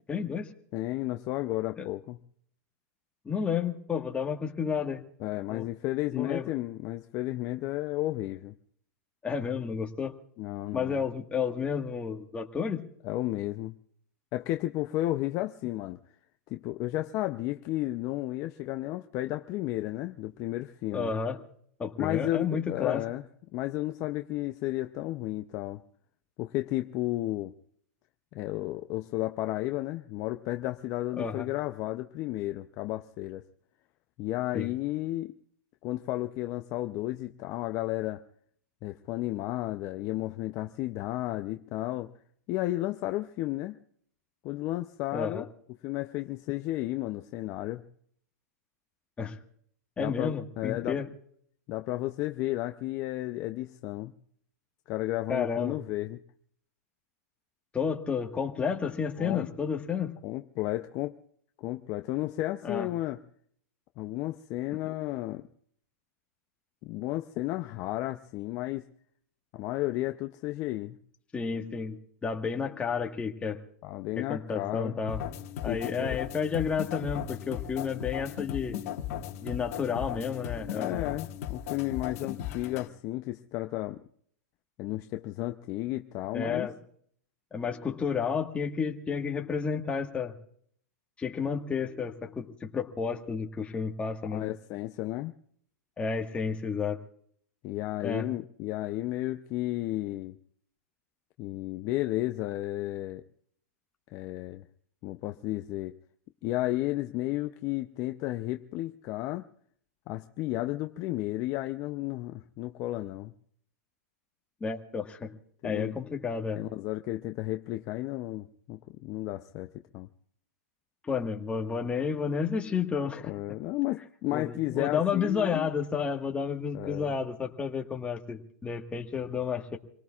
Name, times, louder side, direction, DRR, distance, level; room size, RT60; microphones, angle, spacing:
voice 1, 0.1-0.5 1.8-1.9 3.2-5.0 5.5-5.7 6.1-6.5 9.2-10.1 10.7-12.8 20.9-21.4 21.8-23.0 31.2-31.5 34.5-34.7 45.1-45.5 49.2-49.4 50.0-51.1 55.3-55.8 57.7-60.1 62.6-62.9 71.3-73.6 74.2-75.2 75.6-78.8 79.4-81.1 86.3-86.7 87.5-90.3 91.2-94.5 96.0-97.0 98.0-98.3 114.6-115.4 115.6-116.7 121.0-123.3 124.3-129.8, left 6 dB, 15° left, 2 dB, 1.5 m, -31 dB
voice 2, 0.7-2.2 5.2-8.5 10.4-11.0 13.0-13.8 14.3-16.0 16.5-21.1 22.0-23.2 23.5-25.8 26.4-27.5 28.3-33.4 34.2-35.3 35.8-38.2 38.8-42.1 42.5-43.8 44.4-45.5 45.8-47.8 50.0-51.0 51.7-54.1 54.9-56.2 59.2-59.5 60.2-61.2 61.6-63.2 64.0-65.5 66.8-68.8 69.5-71.0 73.8-75.0 75.6-76.2 80.7-84.0 84.8-86.7 94.2-95.3 97.6-100.4 101.4-103.2 104.1-104.6 105.0-106.0 106.4-109.5 110.1-113.3 115.6-115.9 116.6-120.1 123.2-125.7 126.7-127.1, left 16 dB, 35° left, 7 dB, 0.6 m, -33 dB
sound 1, 75.1-82.9, left 11 dB, 55° left, 1.8 m, -37 dB
27.5 x 18.5 x 2.4 m, 0.63 s
supercardioid pair, 145°, 9 cm